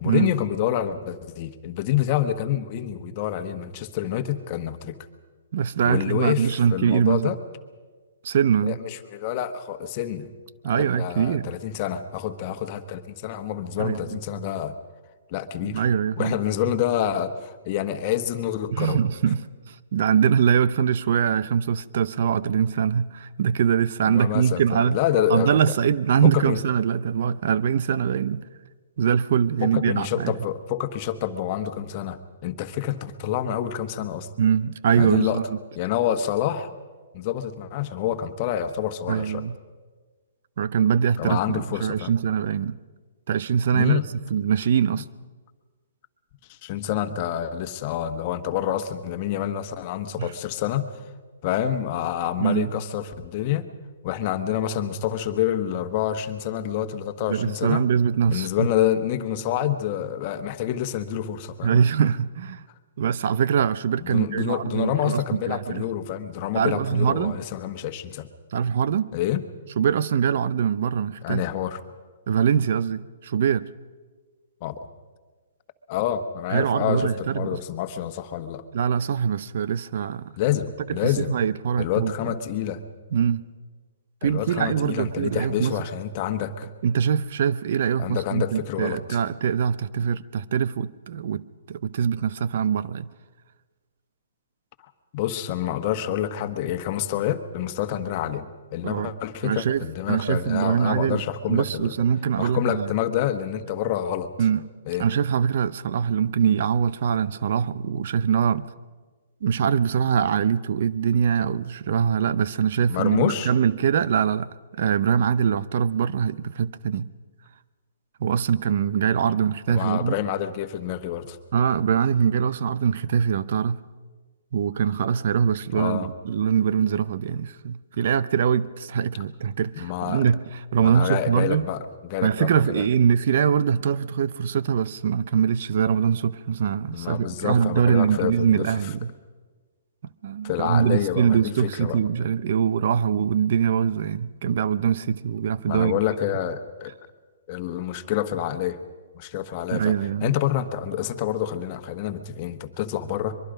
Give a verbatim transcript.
مورينيو كان بيدور على البديل البديل بتاعه اللي كان مورينيو بيدور عليه مانشستر يونايتد كان ابو تريكة. بس ده واللي اكيد بعد وقف موسم في كبير الموضوع مثلا ده سنه. لا مش لا لا خ- سن ايوه ايوه ده كبير. ثلاثين سنة هاخد هاخد هاد ثلاثين سنة هم بالنسبة لهم ايوه ثلاثين سنة ده لا كبير، ايوه ايوه واحنا بالنسبة لنا ده يعني عز النضج الكروي. ده عندنا اللعيبه تفنش شويه خمسة وستة وسبعة وثلاثين سنه، ده كده لسه ما عندك مثلا ممكن فاهم على لا ده عبد الله ده- السعيد عنده فكك كام سنه دلوقتي؟ أربعين سنه باين، زي الفل يعني فكك من بيلعب عادي. يشطب فكك يشطب وهو عنده كام سنة، انت الفكرة انت بتطلعه من اول كام سنة اصلا. امم ما ايوه دي اللقطة، بالظبط. يعني هو صلاح ظبطت معاه عشان هو كان طالع يعتبر صغير شوية، ايوه هو كان بادئ هو احتراف عنده الفرصة عشرين فاهم. سنه باين، بتاع عشرين سنه هنا لسه امم في الناشئين اصلا. عشرين سنة انت لسه اه لو انت بره اصلا لامين يامال مثلا عنده سبعتاشر سنة فاهم، ع- عمال امم يكسر في الدنيا، واحنا عندنا مثلا مصطفى شوبير ال اربعة وعشرين سنة دلوقتي ال تلاتة وعشرين لسه كمان سنة، بيثبت نفسه. بالنسبة لنا ده نجم صاعد، آه، محتاجين لسه نديله فرصة فاهم. ايوه بس على فكره شوبير كان دون- جاي له دون- عرض من دوناروما بره اصلا اصلا كان بيلعب في كفايه. اليورو فاهم، انت دوناروما عارف بيلعب في اصلا اليورو الحوار ده؟ وهو لسه ما كملش عشرين سنة. انت عارف الحوار ده؟ ايه شوبير اصلا جاي له عرض من بره من يعني ختافي. حوار فالنسيا قصدي، شوبير اه اه انا جاي له عارف عرض اه بره شفت يحترف الحوار ده بس اصلا. ما اعرفش ده صح ولا لا. لا لا صح، بس لسه لازم اعتقد في الصيف هي لازم الحوار الواد هيتطور خامة يعني. تقيلة، امم في الواد في خامة لعيبه تقيلة، برضه انت في ليه لعيبه في تحبسه مصر. عشان انت عندك انت شايف شايف ايه لعيبه في عندك مصر عندك ممكن فكر ت- غلط. تع- تعرف تحتفر تحترف وت... وت... وتثبت نفسها فعلا بره يعني. بص انا ما اقدرش اقول لك حد ايه كمستويات، المستويات عندنا عاليه، اه انما انا الفكره في شايف انا الدماغ شايف فاهم، ان انا ابراهيم أنا ما اقدرش عادل، احكم لك بص بص ال... انا ممكن اقول احكم لك لك على. الدماغ ده لان انت بره غلط. مم. انا ايه شايف على فكره صلاح اللي ممكن يعوض فعلا صلاح، وشايف ان هو مش عارف بصراحه عائلته ايه الدنيا او شبهها، لا بس انا شايف ان لو مرموش. كمل كده لا لا لا آه، ابراهيم عادل لو احترف بره هيبقى في حته تانيه. هو اصلا كان جاي له عرض من ختافي مع برضه. ابراهيم عادل جه في دماغي برضه. اه ابراهيم عادل كان جاي له اصلا عرض من ختافي لو تعرف، وكان خلاص هيروح برشلونه اه لون بيراميدز رفض يعني. في في لعيبه كتير قوي تستحق تحترف. ما عندك ما رمضان انا جاي, صبحي جاي لك برضه. بقى جاي ما لك بقى الفكره في في ايه؟ كده. ان في لعيبه برضه احترفت وخدت فرصتها بس ما كملتش، زي رمضان صبحي مثلا ما سافر راح بالظبط انا الدوري بكلمك في الانجليزي من في, في, الاهلي، في, في العقليه بقى، ما هي هدرسفيلد دي وستوك الفكره سيتي بقى. ومش عارف ايه، وراح والدنيا بايظه يعني، كان بيلعب قدام السيتي وبيلعب في ما انا الدوري بقول لك الانجليزي. هي المشكله في العقليه، المشكله في العقليه ايوه فعلا، يعني ايوه انت بره انت بس انت برضه خلينا خلينا متفقين، انت بتطلع بره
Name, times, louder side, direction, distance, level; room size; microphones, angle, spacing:
voice 1, 0.0-5.0 5.8-7.4 8.6-10.3 10.7-14.7 15.3-15.9 16.2-19.0 24.1-25.6 26.2-26.6 29.6-34.3 35.0-35.4 35.7-36.7 37.1-39.4 41.2-42.1 43.7-44.1 44.9-45.0 46.5-50.9 51.4-53.7 54.0-57.9 58.3-61.8 64.0-68.3 69.1-69.4 71.2-71.8 74.6-74.9 75.9-78.6 80.4-81.4 81.8-82.8 84.2-86.7 88.0-89.2 95.1-101.9 102.4-104.3 104.9-105.1 112.9-113.5 119.7-121.4 125.7-126.1 129.7-130.2 130.8-132.9 136.9-138.9 140.4-142.0 145.7-146.9 147.5-148.8 149.1-149.9 150.2-153.4, left 11 dB, 40° left, 1.3 m, -27 dB
voice 2, 5.5-7.4 8.2-8.8 10.6-11.5 13.8-14.0 15.6-16.4 18.7-19.4 19.7-25.0 25.3-28.4 29.0-30.3 34.4-35.6 39.1-39.5 40.6-42.8 43.3-44.0 44.3-45.0 50.2-50.3 52.4-52.7 57.3-58.7 61.6-62.6 63.0-65.8 66.5-67.4 68.5-69.1 69.8-71.4 72.3-73.7 76.5-77.6 78.7-80.3 81.0-82.1 83.1-83.4 84.2-85.8 86.8-93.1 98.8-99.1 99.4-101.2 101.5-102.9 104.4-104.6 105.0-108.7 109.4-117.1 118.2-120.1 121.5-123.8 124.5-131.7 132.2-139.1 140.2-146.0 149.7-150.3, right 7 dB, 60° right, 0.6 m, -23 dB
23.0 x 23.0 x 5.2 m
hypercardioid pair, 140°, 0 cm